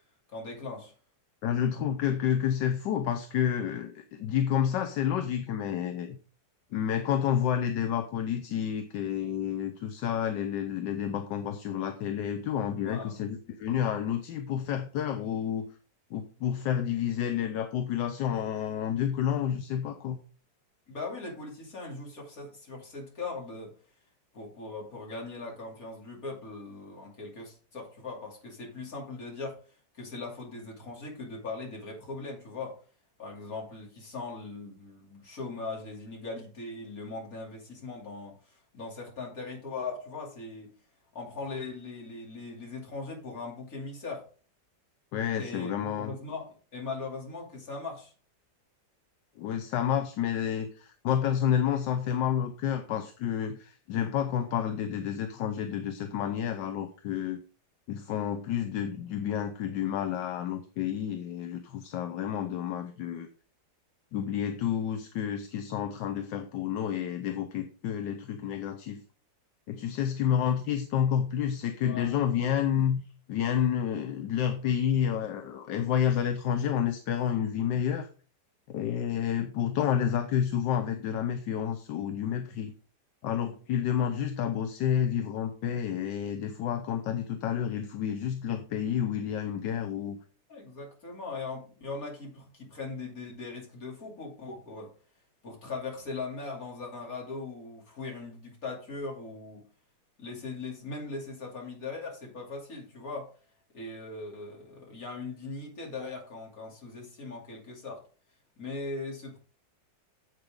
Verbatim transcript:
qu'on déclenche. Ben, je trouve que, que, que c'est faux parce que dit comme ça, c'est logique, mais, mais quand on voit les débats politiques et tout ça, les, les, les débats qu'on voit sur la télé et tout, on dirait que Voilà. c'est devenu un outil pour faire peur ou, ou pour faire diviser les- la population en deux clans, je sais pas quoi. Bah oui, les politiciens, ils jouent sur cette, sur cette corde pour, pour, pour gagner la confiance du peuple, en quelque sorte, tu vois, parce que c'est plus simple de dire que c'est la faute des étrangers que de parler des vrais problèmes, tu vois. Par exemple, qui sont le le chômage, les inégalités, le manque d'investissement dans, dans certains territoires, tu vois, c'est, on prend les, les, les, les, les étrangers pour un bouc émissaire. Ouais, c'est Et vraiment. malheureusement, et malheureusement que ça marche. Oui, ça marche, mais moi personnellement, ça me fait mal au cœur parce que j'aime pas qu'on parle des, des- des étrangers de, de cette manière alors que ils font plus de, du bien que du mal à notre pays et je trouve ça vraiment dommage de d'oublier tout ce que ce qu'ils sont en train de faire pour nous et d'évoquer que les trucs négatifs. Et tu sais, ce qui me rend triste encore plus, c'est que des gens viennent viennent euh, de leur pays euh, et voyagent à l'étranger en espérant une vie meilleure. Et pourtant, on les accueille souvent avec de la méfiance ou du mépris. Alors qu'ils demandent juste à bosser, vivre en paix. Et des fois, comme tu as dit tout à l'heure, ils fuient juste leur pays où il y a une guerre. Ou... Exactement. Et en- il y en a qui, pr- qui prennent des, des- des risques de fou pour, pour, pour, pour traverser la mer dans un radeau ou fuir une dictature ou laisser, laisser- même laisser sa famille derrière, c'est pas facile, tu vois. Et euh, il y a une dignité derrière qu'on qu'on sous-estime en quelque sorte. Mais ce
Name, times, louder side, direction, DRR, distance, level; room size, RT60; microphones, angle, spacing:
voice 1, 0.3-0.9 12.8-13.2 20.9-23.7 24.3-29.6 29.9-32.8 33.2-40.7 41.1-44.3 45.4-48.1 71.8-72.1 90.5-94.9 95.4-99.6 100.2-103.3 103.7-108.0 108.6-109.4, left 3 dB, 50° left, -1 dB, 3.2 m, -39 dB
voice 2, 1.4-6.2 6.7-15.7 16.1-20.2 45.1-46.1 49.4-57.4 57.9-63.3 64.1-69.0 69.7-73.0 73.3-78.1 78.7-82.7 83.2-90.2, left 9 dB, 75° left, 7 dB, 1.4 m, -30 dB
8.9 x 7.6 x 3.6 m, 0.38 s
omnidirectional pair, 2.0 m